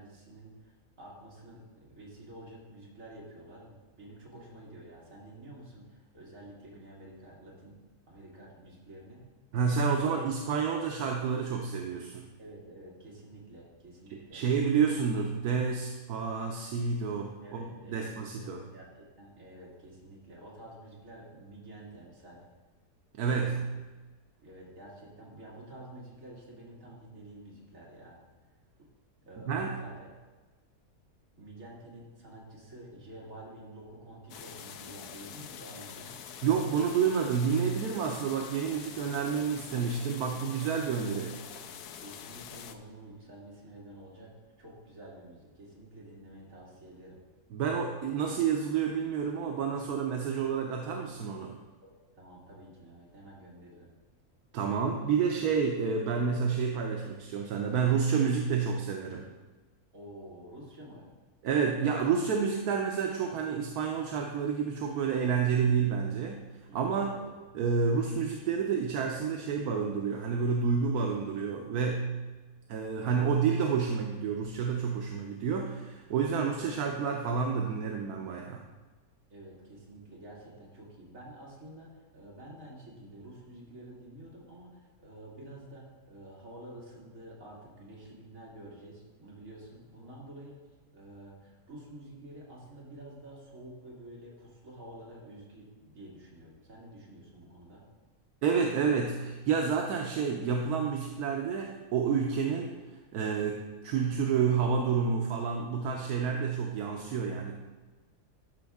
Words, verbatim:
Artmasına vesile olacak müzikler yapıyorlar. Benim çok hoşuma gidiyor ya. Sen dinliyor musun? Özellikle Güney Amerika, Latin Amerika müziklerini. Ha, sen o zaman İspanyolca şarkıları çok seviyorsun. Evet, evet, kesinlikle, kesinlikle. Şeyi biliyorsundur, Despacito, o Evet, evet, Despacito. gerçekten evet, kesinlikle. O tarz müzikler Migente mesela. Evet, Evet, gerçekten. Ya bu tarz müzikler işte benim tam dinlediğim müzikler ya. Ee, ben Mesela Migente'nin sanatçısı J Balvin Loco Contigo ya duydun mu daha önce? yok bunu duymadım. Dinleyebilirim aslında, bak yeni müzik önermeni istemiştim. Bak bu güzel bir öneri. Kesinlikle modunun yükselmesine neden olacak. Çok güzel bir müzik. Kesinlikle dinlemeni tavsiye ederim. Ben o nasıl yazılıyor bilmiyorum ama bana sonra mesaj olarak atar mısın onu? Tamam, tabii ki Mehmet. Hemen gönderiyorum. Tamam. Bir de şey e, ben mesela şey paylaşmak istiyorum seninle. Ben Rusça müzik de çok severim. Oo, Rusça mı? Evet ya, Rusça müzikler mesela çok hani İspanyol şarkıları gibi çok böyle eğlenceli değil bence. Ama e, Rus müzikleri de içerisinde şey barındırıyor. Hani böyle duygu barındırıyor ve e, hani o dil de hoşuma gidiyor. Rusça da çok hoşuma gidiyor. O yüzden Rusça şarkılar falan da dinlerim ben bayağı. Evet, kesinlikle gerçekten çok iyi. Ben aslında e, ben de aynı şekilde Rus müzikleri dinliyordum ama e, biraz da e, havalar ısındı, artık güneşli günler göreceğiz. Bunu biliyorsun. Bundan dolayı e, Rus müzikleri aslında biraz daha soğuk ve böyle puslu havalara özgü diye düşünüyorum. Sen ne düşünüyorsun bu konuda? Evet, evet. Ya zaten şey yapılan müziklerde o ülkenin e, kültürü, hava durumu falan bu tarz şeyler de çok yansıyor yani.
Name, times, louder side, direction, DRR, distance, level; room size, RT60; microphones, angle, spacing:
voice 1, 0.0-9.3 12.4-14.4 17.4-22.4 23.2-23.6 24.4-28.2 28.8-28.9 29.3-30.1 31.3-36.2 40.2-40.7 42.0-47.2 51.8-53.9 59.9-61.1 66.7-67.3 79.3-97.8, right 1 dB, 55° right, -5 dB, 2.5 m, -49 dB
voice 2, 9.5-12.3 14.3-18.6 23.1-23.6 29.5-29.8 36.4-41.4 47.5-51.6 54.5-59.3 61.4-66.4 66.7-67.2 67.5-72.2 72.7-78.6 98.4-102.7 103.1-107.6, right 6 dB, 80° right, 2 dB, 1.2 m, -29 dB
sound 1, 34.3-42.7, left 8 dB, 80° left, 1.1 m, -45 dB
12.5 x 5.4 x 3.5 m, 1.3 s
omnidirectional pair, 1.7 m